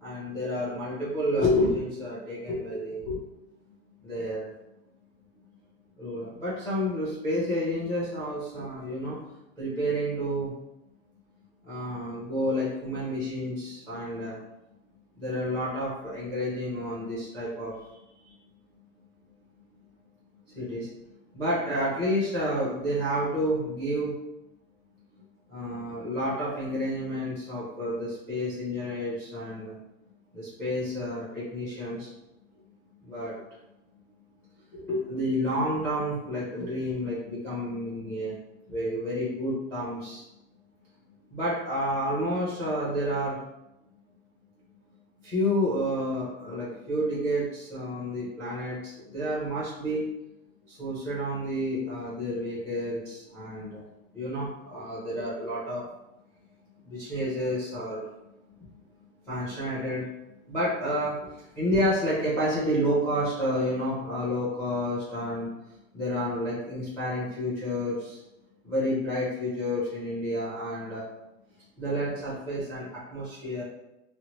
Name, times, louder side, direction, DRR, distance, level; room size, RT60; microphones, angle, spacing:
voice 1, 0.0-3.2 4.0-4.5 6.0-9.2 9.6-10.5 11.6-14.4 15.2-18.3 20.5-20.9 21.3-24.1 25.5-29.8 30.3-32.1 33.0-33.4 34.7-38.3 38.7-40.2 41.3-43.4 45.2-50.0 50.7-53.8 54.1-55.8 56.8-58.0 59.3-60.1 60.5-65.5 65.9-68.2 68.6-71.0 71.8-73.6, equal, 10° left, -8 dB, 0.7 m, -30 dB
2.8 x 2.0 x 3.0 m, 0.92 s
supercardioid pair, 140°, 34 cm